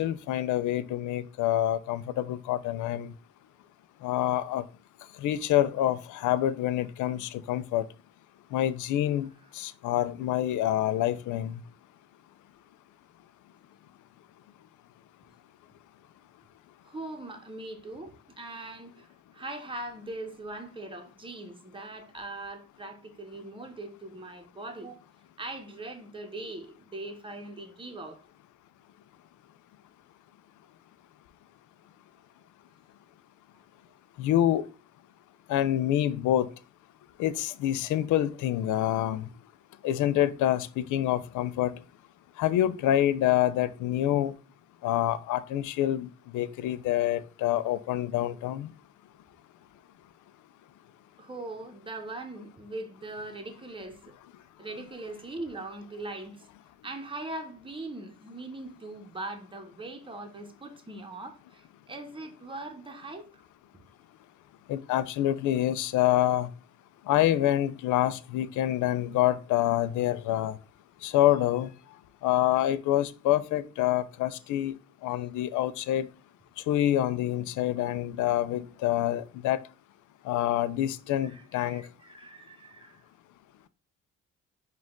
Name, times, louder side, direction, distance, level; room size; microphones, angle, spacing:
voice 1, 0.0-3.1 4.0-4.6 5.2-7.9 8.5-9.3 9.5-11.6 34.2-34.6 35.5-36.5 37.2-39.3 39.8-41.8 42.4-44.3 44.8-46.1 46.3-48.7 64.7-66.5 67.1-70.6 71.0-71.7 72.2-74.8 75.0-76.1 76.7-79.6 80.3-81.8, left 12 dB, 80° left, 0.5 m, -26 dB
voice 2, 16.8-25.0 25.4-28.2 51.2-54.2 54.6-56.5 56.8-63.4 81.2-83.1, right 2 dB, 15° right, 1.0 m, -41 dB
5.0 x 2.4 x 3.6 m
cardioid pair, 90°, 30 cm